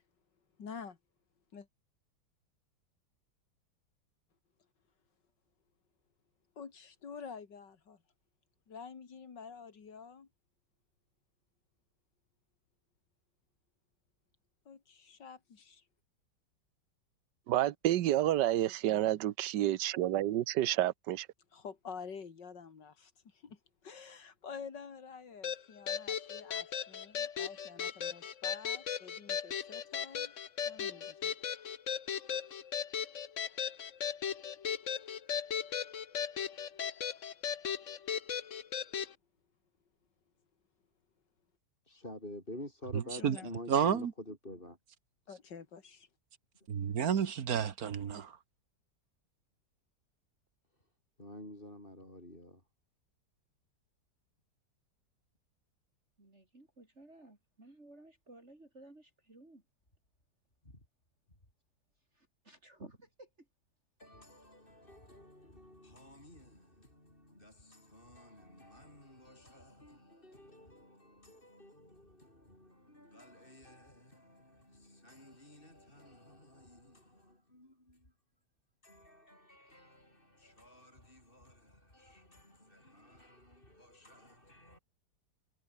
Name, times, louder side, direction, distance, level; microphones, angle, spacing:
voice 1, 0.6-1.0 1.5-1.7 6.6-8.0 8.7-10.3 14.7-15.8 18.5-19.2 21.5-30.3 30.7-31.3 43.2-43.5 45.3-46.1, left 6 dB, 90° left, 3.0 m, -49 dB
voice 2, 17.5-21.3, right 13 dB, 80° right, 1.4 m, -29 dB
sound 1, 25.4-39.1, left 8 dB, 50° left, 1.3 m, -37 dB
voice 3, 41.8-44.8 46.6-46.7 50.7-50.9 51.2-52.7 60.6-60.8 64.0-78.2 78.8-84.8, left 1 dB, 30° left, 7.9 m, -51 dB
voice 4, 43.7-44.0 46.7-48.4, right 7 dB, 60° right, 1.8 m, -30 dB
voice 5, 56.2-59.6 62.1-63.3, right 2 dB, 40° right, 4.8 m, -56 dB
omnidirectional pair, 1.8 m